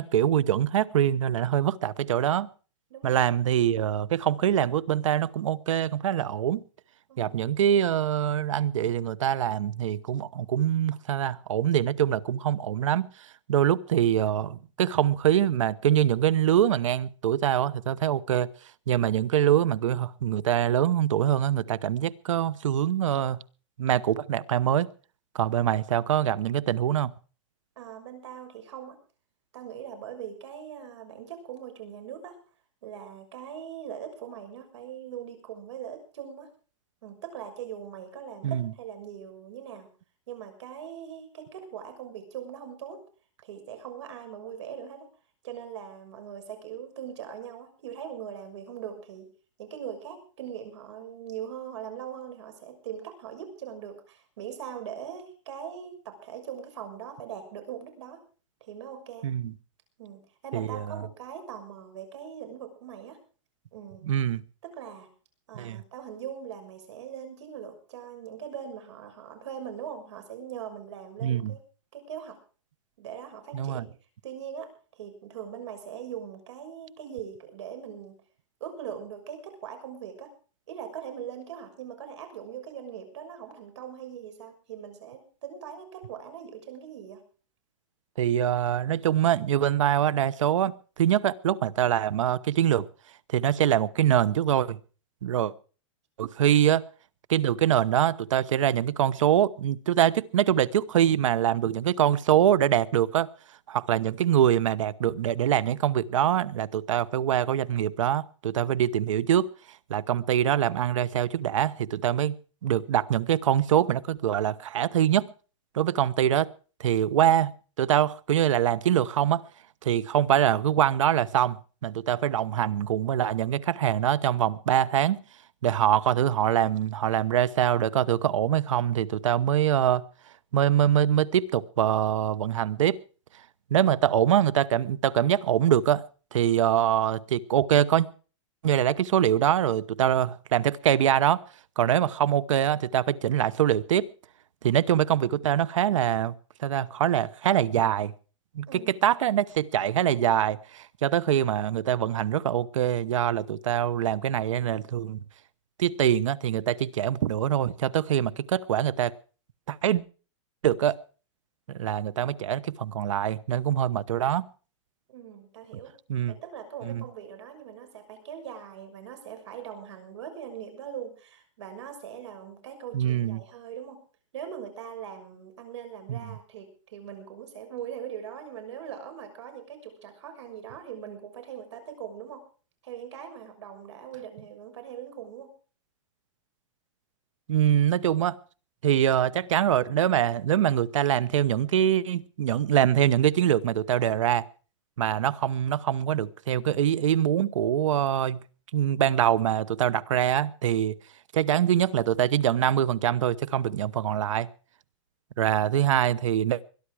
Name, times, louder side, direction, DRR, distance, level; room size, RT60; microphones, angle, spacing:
voice 1, 0.0-2.5 3.0-6.6 7.2-13.1 13.5-18.5 18.9-23.4 23.8-24.9 25.3-27.1 38.4-38.7 59.2-59.5 60.5-61.0 64.0-64.4 65.5-65.8 71.2-71.5 73.5-73.8 88.2-92.9 93.3-94.8 95.2-95.5 96.2-96.8 97.3-103.3 103.7-109.5 109.9-112.4 112.6-115.3 115.7-116.5 116.8-117.5 117.8-119.4 119.8-121.6 121.8-125.2 125.6-130.0 130.5-133.0 133.7-136.0 136.3-138.1 138.6-141.4 141.8-144.1 144.6-146.3 146.6-148.1 148.5-155.2 155.8-159.1 159.7-160.0 160.6-161.0 161.7-164.5 166.1-166.3 166.8-167.0 172.9-173.4 176.1-176.2 187.5-188.4 188.8-194.5 195.0-198.4 198.7-200.9 201.3-204.5 205.4-206.6, right 10 dB, 80° right, 19 dB, 1.0 m, -24 dB
voice 2, 2.9-3.3 7.1-7.4 27.8-29.0 29.5-32.4 32.8-36.5 37.0-39.9 40.3-43.0 43.4-45.1 45.4-49.3 49.6-58.2 58.6-59.3 60.0-63.2 63.7-64.1 64.6-65.1 65.5-71.6 71.9-72.4 73.0-73.8 74.2-74.7 75.0-78.1 78.6-80.3 80.7-87.2 148.7-149.0 165.1-165.9 166.3-174.0 174.3-182.4 182.8-185.5, right 9 dB, 65° right, 6 dB, 6.3 m, -41 dB
21.5 x 11.5 x 4.9 m, 0.39 s
supercardioid pair, 165°, 16 cm